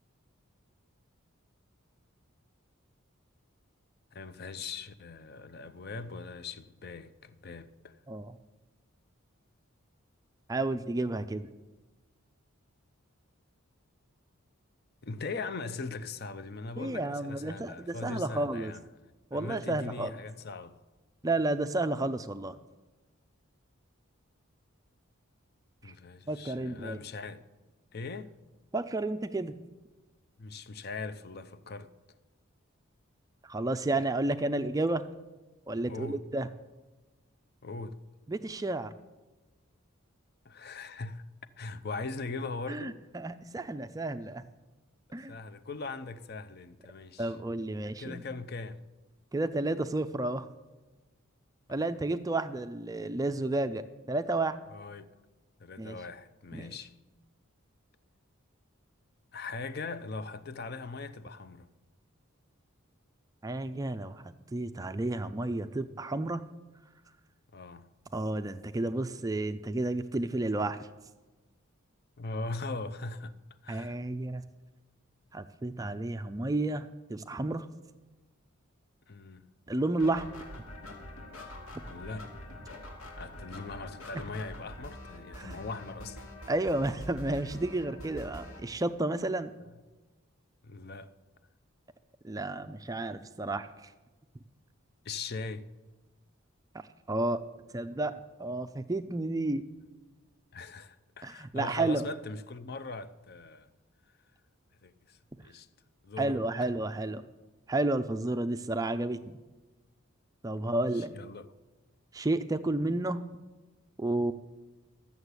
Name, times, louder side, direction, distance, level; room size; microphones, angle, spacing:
voice 1, 4.1-8.0 15.0-18.9 19.3-20.8 25.8-27.4 27.9-28.3 30.4-31.9 35.9-36.2 37.6-38.0 40.5-41.3 41.6-43.0 45.1-47.3 48.0-48.8 51.7-51.8 54.7-55.1 55.6-56.9 59.3-61.7 67.5-67.9 72.2-73.4 73.6-74.0 79.1-79.4 81.9-82.3 83.2-86.3 90.6-91.1 95.0-95.7 100.5-103.7 104.8-105.7 106.0-106.4 110.7-111.5, left 3 dB, 45° left, 0.5 m, -40 dB
voice 2, 8.1-8.4 10.5-11.5 16.8-18.7 19.3-20.1 21.2-22.6 25.8-25.9 26.3-27.0 28.7-29.6 33.4-35.0 35.7-36.5 38.3-38.9 42.7-44.4 45.1-45.4 47.2-48.2 49.3-50.5 51.7-54.6 55.8-56.0 56.5-56.8 63.4-66.4 68.1-70.8 73.7-74.4 75.3-77.7 79.7-80.3 85.4-85.6 86.5-89.5 92.2-93.9 96.7-97.4 97.7-99.7 101.2-102.1 106.2-107.3 107.7-109.4 110.4-111.1 112.1-113.2 114.0-114.3, right 2 dB, 15° right, 0.4 m, -31 dB
sound 1, 80.0-88.6, left 1 dB, 85° left, 2.6 m, -45 dB
13.0 x 6.9 x 8.2 m
head